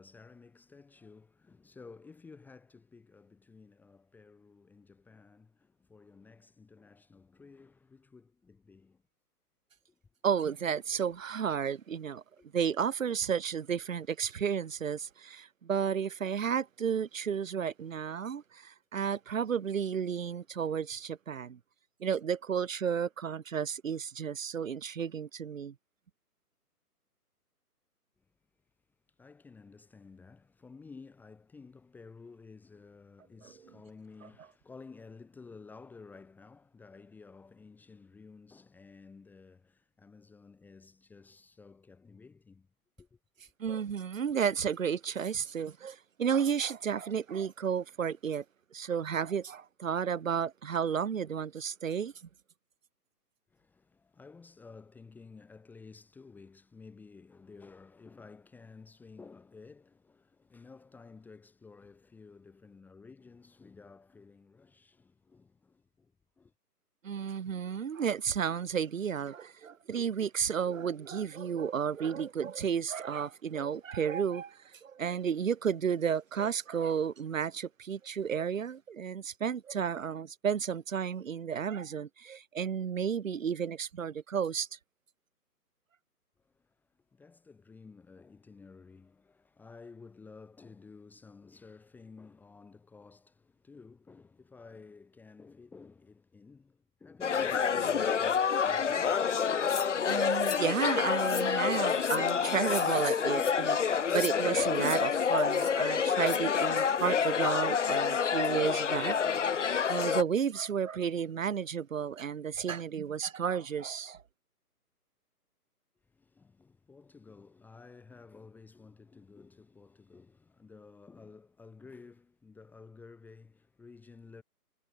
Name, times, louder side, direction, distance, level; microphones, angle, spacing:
voice 1, 0.0-9.0 12.4-12.5 29.2-42.7 43.0-43.2 53.5-66.5 86.4-99.5 116.0-124.4, left 4 dB, 5° left, 1.9 m, -53 dB
voice 2, 10.2-12.2 12.5-21.6 22.0-25.7 43.6-48.4 48.7-52.1 67.0-84.7 100.0-109.6 109.9-114.2, right 7 dB, 55° right, 0.7 m, -32 dB
sound 1, 97.2-110.2, left 7 dB, 50° left, 0.8 m, -28 dB
sound 2, 99.7-99.9 100.4-100.7 101.2-101.5 102.0-102.2 102.6-102.8 103.4-103.5 104.1-104.3 104.8-105.0 105.5-105.7 106.2-106.4, left 6 dB, 70° left, 1.0 m, -39 dB
figure-of-eight pair, 135°, 47 cm